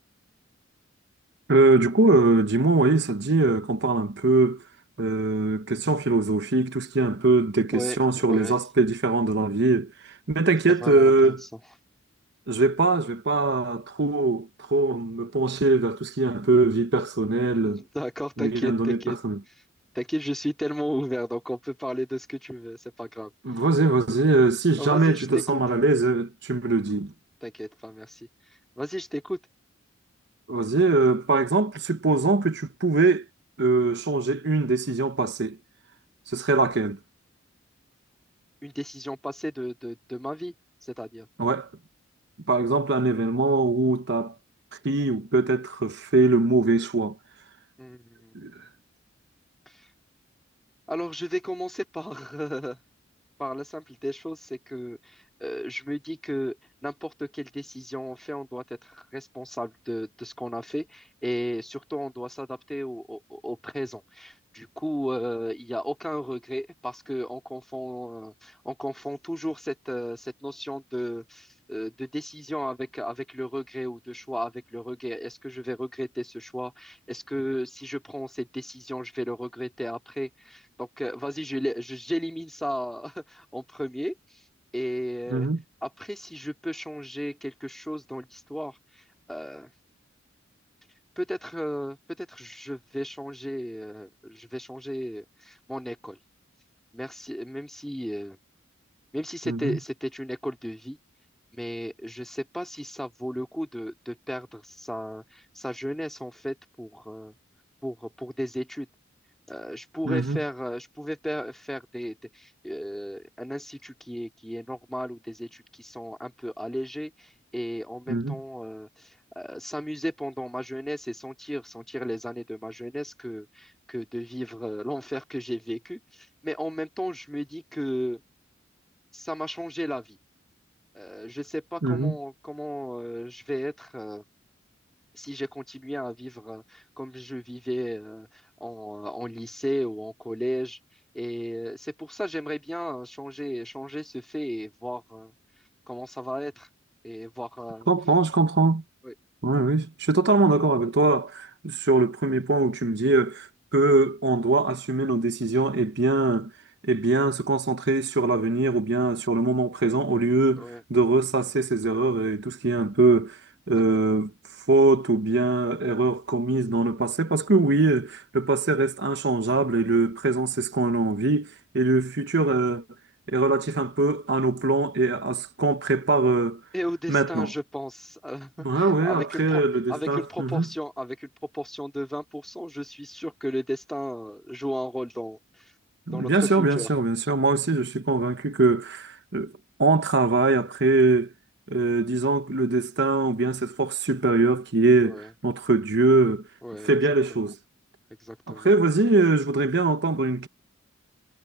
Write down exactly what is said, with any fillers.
Euh, du coup, euh, dis-moi, oui, ça te dit euh, qu'on parle un peu euh, questions philosophiques, tout ce qui est un peu des Ouais, questions sur les ouais, aspects différents de la vie. Mais ça t'inquiète, paraît euh, intéressant. je vais pas, je vais pas trop, trop me pencher vers tout ce qui est un peu vie personnelle, D'accord, ou bien t'inquiète, données t'inquiète. personnelles. T'inquiète, je suis tellement ouvert, donc on peut parler de ce que tu veux, c'est pas grave. Vas-y, vas-y. euh, si Oh, jamais vas-y, tu je te sens mal t'écoute. à l'aise, euh, tu me le dis. T'inquiète pas, merci. Vas-y, je t'écoute. Vas-y. euh, par exemple, supposons que tu pouvais euh, changer une décision passée. Ce serait laquelle? Une décision passée de, de, de ma vie, c'est-à-dire. Ouais. Par exemple, un événement où tu as pris ou peut-être fait le mauvais choix. Hmm. Alors, je vais commencer par, par la simple des choses, c'est que euh, je me dis que n'importe quelle décision on fait, on doit être responsable de, de ce qu'on a fait et surtout on doit s'adapter au, au- au présent. Du coup, euh, il n'y a aucun regret parce qu'on confond, euh, on confond toujours cette, euh, cette notion de, euh, de décision avec, avec le regret ou de choix avec le regret. Est-ce que je vais regretter ce choix? Est-ce que si je prends cette décision, je vais le regretter après? Donc, euh, vas-y, je l'ai- je- j'élimine ça en premier. Et euh, Mhm. après, si je peux changer quelque chose dans l'histoire, euh, peut-être euh, peut-être je vais changer, euh, je vais changer mon école. Merci, même si, euh, même si c'était, Mhm. c'était une école de vie, mais je ne sais pas si ça vaut le coup de, de perdre sa, sa jeunesse en fait pour, euh, pour, pour des études. Euh, je pourrais Mhm. faire, euh, je pouvais faire, faire des, des- euh, un institut qui est, qui est normal ou des études qui sont un peu allégées et en même Mhm. temps euh, euh, s'amuser pendant ma jeunesse et sentir, sentir les années de ma jeunesse que, que de vivre euh, l'enfer que j'ai vécu. Mais en même temps, je me dis que ça m'a changé la vie. Euh, je ne sais pas Mhm. comment, comment euh, je vais être. Euh, si j'ai continué à vivre euh, comme je vivais euh, en, en lycée ou en collège. Et euh, c'est pour ça que j'aimerais bien changer, changer ce fait et voir euh, comment ça va être. Et voir. Je euh, comprends, je comprends. oui, Oui, oui, je suis totalement d'accord avec toi sur le premier point où tu me dis euh, que on doit assumer nos décisions et bien, et bien se concentrer sur l'avenir ou bien sur le moment présent au lieu oui, de ressasser ses erreurs et tout ce qui est un peu euh, faute ou bien erreur commise dans le passé. Parce que oui, euh, le passé reste inchangeable et le présent, c'est ce qu'on a envie et le futur euh, est relatif un peu à nos plans et à ce qu'on prépare euh, et au destin, je maintenant. pense. Ouais, ouais, Avec après une pro- le avec une destin. Mhm. proportion, avec une proportion de vingt pour cent, je suis sûr que le destin euh, joue un rôle dans, dans Bien notre sûr, bien sûr, futur. bien sûr. Moi aussi, je suis convaincu que euh, on travaille après, euh, disons, que le destin ou bien cette force supérieure qui est Ouais, notre Dieu euh, ouais, fait bien les exactement. choses. Après, Exactement. vas-y, euh, je voudrais bien entendre une question.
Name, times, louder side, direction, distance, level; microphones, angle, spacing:
voice 1, 1.5-4.6 5.0-11.4 12.5-17.8 18.4-19.4 23.4-27.1 30.5-33.2 33.6-35.6 36.3-37.0 41.4-41.7 42.5-44.3 44.8-47.2 48.3-48.5 85.3-85.6 99.5-99.8 110.1-110.4 118.1-118.4 131.8-132.1 147.9-148.8 149.4-156.5 156.8-163.4 163.7-164.3 164.7-172.8 173.3-176.6 177.1-177.5 178.6-180.6 186.1-189.5 189.8-191.3 191.7-196.4 196.8-197.6 198.5-200.5, right 3 dB, 55° right, 1.0 m, -22 dB
voice 2, 7.7-8.5 10.8-11.4 17.6-19.2 19.9-23.6 24.8-25.6 27.4-28.3 28.8-29.4 38.6-40.5 40.8-41.3 47.8-48.3 49.7-49.9 50.9-52.8 53.4-56.6 56.8-84.2 84.7-85.5 85.8-89.7 91.2-96.2 96.9-98.4 99.1-101.0 101.5-107.3 107.8-108.9 109.5-128.2 129.1-130.2 130.9-134.2 135.1-140.8 141.1-145.3 145.9-146.7 147.0-147.9 149.0-149.1 160.6-160.8 163.7-164.2 176.7-179.6 179.9-185.7 186.1-186.9 195.0-195.3 196.6-196.9 197.3-197.5 198.2-198.7, equal, ahead, 2.7 m, -34 dB
head